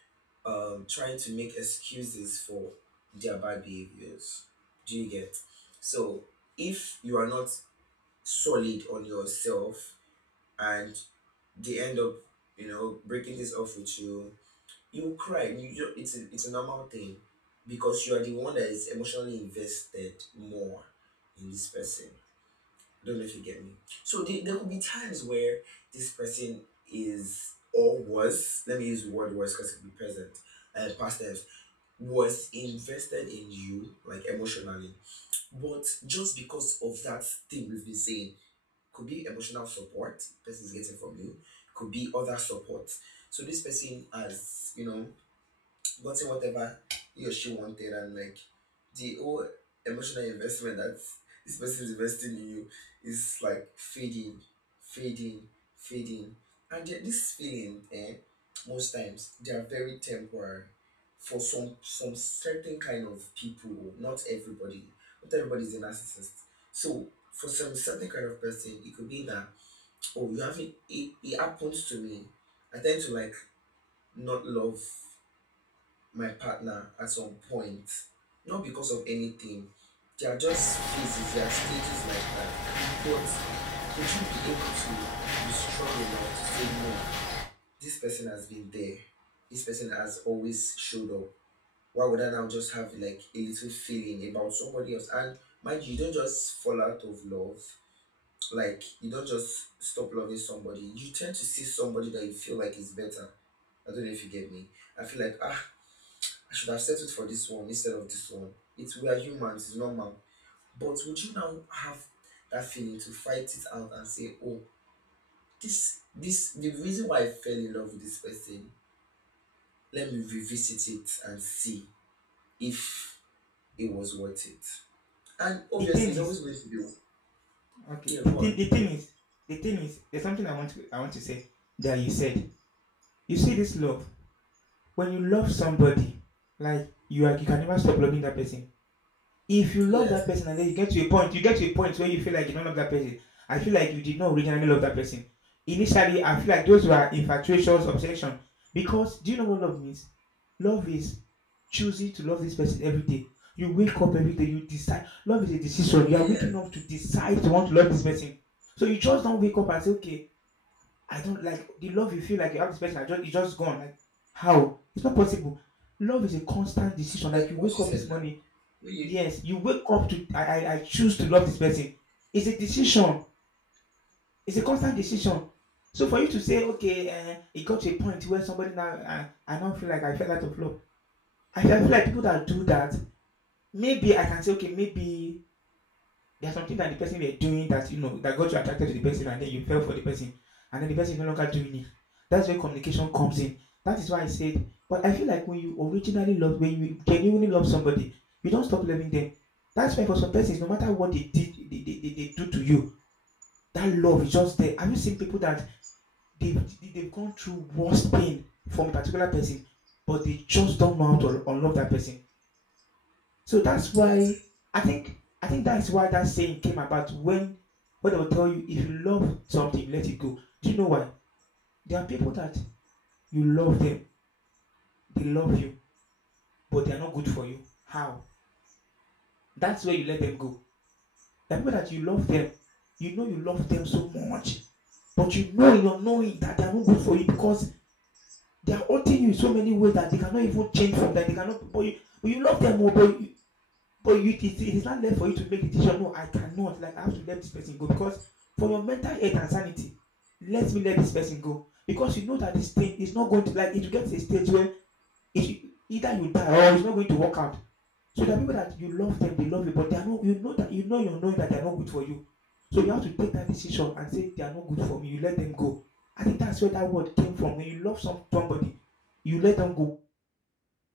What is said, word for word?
um, trying to make excuses for their bad behaviors. Do you get? So if you are not solid on yourself and they end up, you know, breaking this off with you, you will cry. You ju- it's a, it's a normal thing because you are the one that is emotionally invested more in this person. Don't know if you get me. So the- there could be times where this person is or was, let me use the word was because it could be present and past tense, was invested in you like emotionally. But just because of that thing we've been saying, could be emotional support the person is getting from you, could be other support. So this person has, you know, gotten whatever he or she wanted, and like the whole emotional investment that this person is investing in you is like fading, fading, fading. And yet this feeling, eh, most times they are very temporary for some some certain kind of people, not everybody. Not everybody is a narcissist. So for some certain kind of person, it could be that, oh, you haven't it, it happens to me. I tend to like not love my partner at some point, not because of anything. There are just phases, there are stages like that. But could you be able to be strong enough to say no? This person has been there. This person has always showed up. Why would I now just have like a little feeling about somebody else? And mind you, you don't just fall out of love. Like you don't just stop loving somebody. You tend to see somebody that you feel like is better. I don't know if you get me. I feel like ah, I should have settled for this one instead of this one. It's we are humans, it's normal. But would you now have that feeling to fight it out and say, oh, this this the reason why I fell in love with this person, let me revisit it and see if it was worth it. And The obviously thing it's always is, going to be okay. yeah, The, go thing- on. the thing is, the thing is, there's something I want to I want to say that you said. You see this love. When you love somebody, like you are, you can never stop loving that person. If you love that Yes. person and then you get to a point, you get to a point where you feel like you don't love that person. I feel like you did not originally love that person. Initially, I feel like those were infatuations, obsession. Because do you know what love means? Love is choosing to love this person every day. You wake up every day, you decide. Love is a decision. You are Yeah. waking up to decide to want to love this person. So you just don't wake up and say, okay, I don't like the love you feel like you have this person. I just it's just gone. Like how? It's not possible. Love is a constant decision. Like Like you what wake you up this said now. morning. Really? Yes, you wake up to I, I I choose to love this person. It's a decision. It's a constant decision. So for you to say, okay, uh, it got to a point where somebody now uh, I don't feel like I fell out of love. I feel I feel like people that do that, maybe I can say, okay, maybe there's something that the person were doing that you know that got you attracted to the person and then you fell for the person and then the person is no longer doing it. That's where communication comes in. That is why I said, but I feel like when you originally love, when you genuinely love somebody, you don't stop loving them. That's why for some persons, no matter what they did, they, they, they, they do to you, that love is just there. Have you seen people that they've, they've gone through worst pain from a particular person, but they just don't know how to unlove that person? So that's why Yes. I think I think that's why that saying came about when when they will tell you if you love something, let it go. Do you know why? There are people that you love them, they love you, but they are not good for you. How? That's where you let them go. There are people that you love them, you know you love them so much, but you know in your knowing that they are not good for you because they are hurting you in so many ways that they cannot even change from that. They cannot, but you, but you love them more, but you, but you, it, it is not left for you to make the decision. No, I cannot. Like I have to let this person go because for your mental health and sanity, let me let this person go because you know that this thing is not going to like it will get to a stage where it either you die or it's not going to work out. So the people that you love them, they love you, but they are not. You know that you know you know that they are not good for you. So you have to take that decision and say they are not good for me. You let them go. I think that's where that word came from. When you love some somebody, you let them go.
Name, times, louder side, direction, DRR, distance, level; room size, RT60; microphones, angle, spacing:
voice 1, 0.4-2.7 3.1-4.4 4.9-5.2 5.8-6.2 6.6-7.6 8.3-9.7 10.6-10.9 11.6-12.1 12.6-14.3 14.9-17.1 17.7-20.1 20.3-20.8 21.4-22.1 23.0-23.7 24.1-25.5 25.9-26.6 26.9-27.3 27.7-30.3 30.7-31.4 32.0-35.2 35.5-38.3 39.0-40.1 40.6-41.3 41.8-42.8 43.3-44.3 44.8-45.1 46.0-46.7 47.2-48.3 49.0-49.5 49.9-50.9 51.5-54.3 54.9-55.4 55.8-56.3 56.7-58.1 58.7-59.1 59.4-60.6 61.2-64.8 65.3-66.0 66.7-67.0 67.4-69.4 70.2-72.2 72.7-73.4 74.1-74.7 76.1-78.0 78.4-79.6 80.2-83.2 83.9-85.0 85.4-87.0 87.8-89.0 89.5-91.2 91.9-95.3 95.6-97.5 98.5-103.2 103.9-104.6 105.0-105.6 106.5-108.5 108.9-110.1 110.7-112.0 112.5-114.6 115.6-118.7 119.9-121.8 122.6-123.1 123.8-124.8 125.4-126.9 128.1-128.5 139.9-140.2 156.1-156.5 167.3-168.3 168.8-169.1 214.0-214.2, right 2 dB, 90° right, -3 dB, 1.8 m, -34 dB
sound 1, 80.5-87.4, left 3 dB, 65° left, 1.0 m, -33 dB
voice 2, 128.4-129.0 129.6-129.9 130.2-131.4 131.8-132.4 133.3-134.0 135.0-136.1 136.6-136.8 137.1-138.6 139.5-143.1 143.5-145.2 145.7-148.3 148.7-150.0 150.6-151.1 151.7-153.2 153.6-158.3 158.8-160.2 161.1-163.9 164.3-164.7 165.0-165.5 166.0-168.3 169.0-171.9 172.3-173.2 174.5-175.4 175.9-180.7 181.5-183.0 183.7-185.3 186.4-190.3 190.7-191.9 192.3-193.5 193.9-194.5 194.9-198.1 198.4-199.3 199.8-202.8 203.7-205.6 206.4-208.4 208.7-209.6 210.1-212.2 213.5-214.3 214.7-215.0 215.4-217.5 218.0-220.3 220.6-221.1 221.9-222.6 223.3-224.0 225.2-225.7 226.7-227.6 227.9-228.2 229.6-230.5 231.5-232.5 233.0-234.5 235.2-237.7 238.6-241.9 242.2-243.3 244.0-248.1 248.6-249.9 250.4-251.6 252.0-254.7 255.3-255.5 255.9-257.5 258.2-262.2 262.7-265.7 266.2-268.7 269.2-269.9, left 1 dB, 35° left, -1 dB, 0.6 m, -25 dB
4.5 x 2.2 x 2.6 m, 0.29 s
head